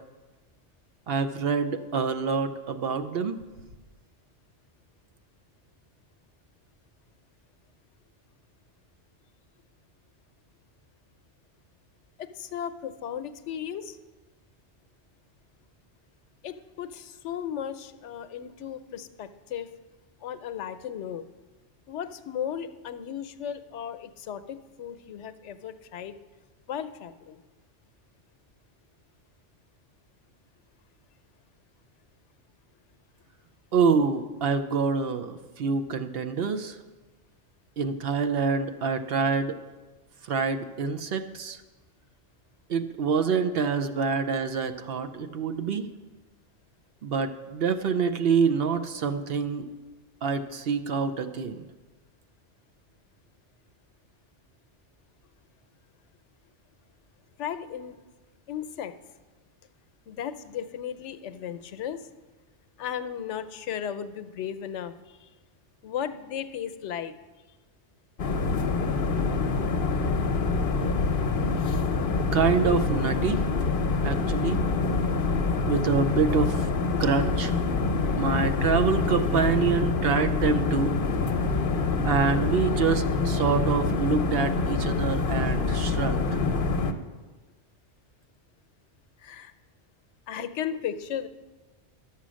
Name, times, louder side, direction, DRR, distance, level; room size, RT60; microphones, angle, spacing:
voice 1, 1.1-3.4 33.7-36.8 37.8-39.6 40.3-41.6 42.7-45.9 47.0-49.7 50.2-51.6 72.3-73.4 74.0-74.6 75.7-76.7 77.0-77.5 78.2-81.0 82.0-86.4, right 5 dB, 60° right, 9 dB, 0.8 m, -26 dB
voice 2, 12.2-14.0 16.4-19.7 20.2-21.2 21.9-26.2 26.7-27.4 57.4-58.0 58.5-58.9 60.1-62.1 62.8-65.3 65.8-67.1 89.2-89.5 90.3-91.3, left 9 dB, 85° left, 11 dB, 0.9 m, -35 dB
sound 1, 68.2-86.9, left 3 dB, 55° left, 0.9 m, -26 dB
11.5 x 7.4 x 6.2 m, 1.2 s
omnidirectional pair, 1.2 m